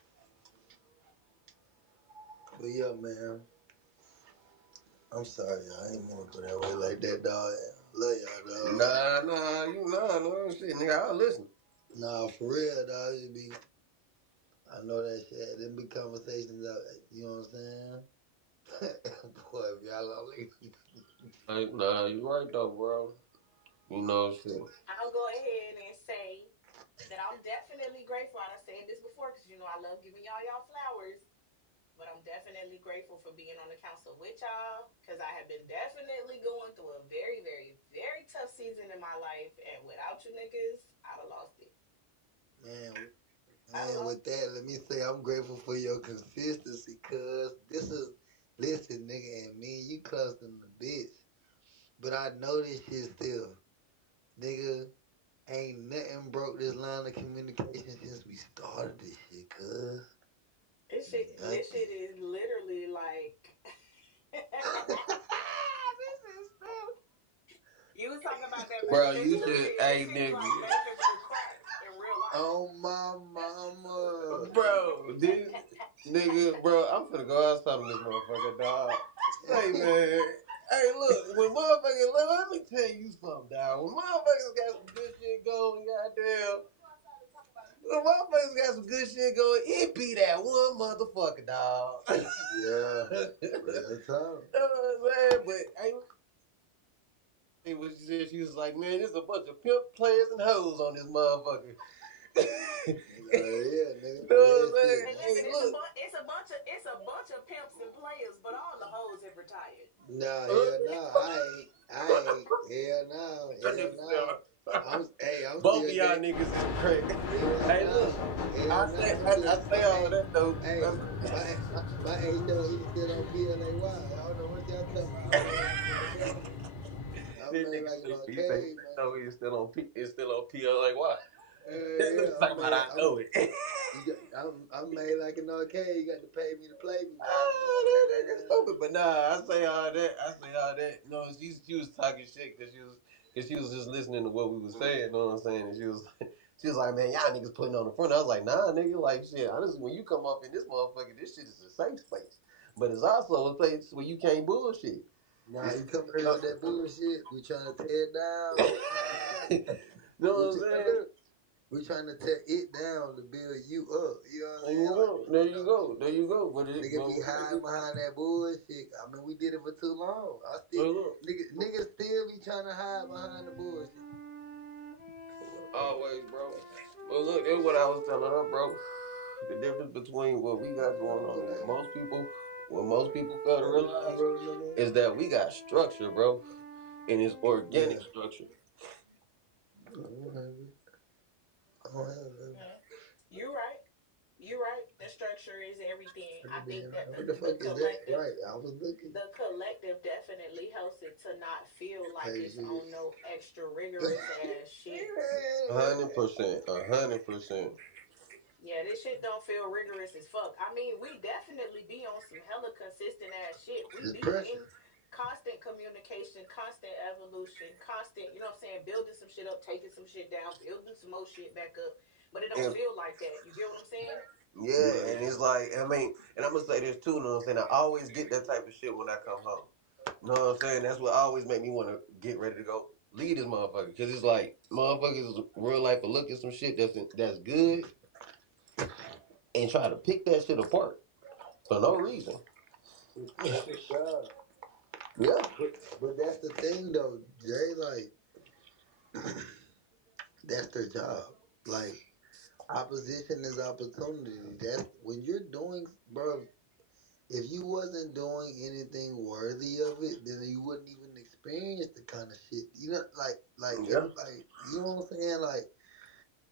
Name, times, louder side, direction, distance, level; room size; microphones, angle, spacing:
voice 1, 2.1-3.5 4.1-4.3 5.1-8.9 11.9-13.6 14.7-18.1 18.7-21.5 26.7-26.8 42.6-43.1 43.7-48.1 48.6-51.1 51.7-53.6 54.4-54.9 55.5-60.1 61.4-61.6 64.6-66.9 67.7-67.9 68.8-68.9 69.2-69.6 72.3-74.6 79.4-79.9 84.7-84.9 92.5-93.1 93.6-94.5 95.2-95.3 103.1-105.2 110.0-111.6 111.9-114.4 114.8-116.2 117.3-118.2 118.5-120.2 120.6-121.0 121.3-126.5 127.3-129.0 131.6-133.1 133.9-138.6 144.7-144.9 155.5-158.6 159.3-159.4 160.3-161.1 161.7-165.1 165.5-165.7 166.8-170.8 171.2-174.0 175.4-175.9 176.5-176.6 180.8-181.8 183.0-183.1 183.6-184.8 187.7-188.0 189.8-190.7 191.8-193.4 196.4-199.2 202.2-203.3 204.0-204.6 204.9-206.3 206.8-207.0 207.8-208.1 213.9-214.5 217.6-217.7 224.1-224.3 224.8-225.1 226.4-226.5 227.7-227.8 228.1-228.6 229.2-229.5 230.0-230.1 233.2-233.3 238.2-238.4 238.8-239.4 241.2-241.5 241.8-242.0 243.2-244.4 244.7-248.1 249.1-249.7 250.4-252.1 252.4-256.5 257.3-266.2, right 6 dB, 55° right, 0.6 m, -36 dB
voice 2, 8.6-11.4 21.5-23.1 23.9-24.8 27.0-27.1 68.9-72.3 73.4-73.5 74.0-75.5 76.1-87.2 87.6-93.8 94.5-96.0 97.6-103.6 104.3-105.7 110.5-110.9 111.1-111.5 112.1-112.2 112.5-112.6 113.6-114.4 114.7-115.0 115.6-117.0 117.7-118.1 118.7-120.9 121.2-121.4 125.3-126.3 127.1-128.7 129.0-134.1 137.2-142.9 143.4-146.1 146.6-152.2 152.8-155.0 155.6-155.7 156.2-156.4 158.5-159.6 160.2-160.9 164.6-167.6 170.7-171.1 175.7-182.3 182.7-184.2 184.8-186.4 187.1-188.3 188.8-189.0 205.7-207.7 222.5-222.7 224.6-226.1 226.4-229.6 230.2-232.8 233.1-237.9 239.5-240.9 241.7-242.4 242.9-243.0 243.4-243.6 245.2-245.5 252.4-252.5 263.7-264.1 264.5-264.7, right 8 dB, 85° right, 0.9 m, -30 dB
voice 3, 24.9-26.5 27.1-31.2 32.0-41.5 43.7-44.4 60.9-65.0 67.5-67.6 67.9-71.5 71.8-72.4 75.2-75.3 75.8-75.9 105.0-109.9 110.9-111.0 192.5-192.8 193.3-193.8 194.4-198.2 199.1-205.1 208.6-214.6 215.1-224.2, equal, 70° left, 1.0 m, -40 dB
sound 1, 116.3-127.3, left 4 dB, 55° left, 0.7 m, -36 dB
sound 2, 172.9-179.8 180.6-187.7, right 1 dB, 10° right, 0.5 m, -43 dB
2.3 x 2.1 x 2.7 m
omnidirectional pair, 1.2 m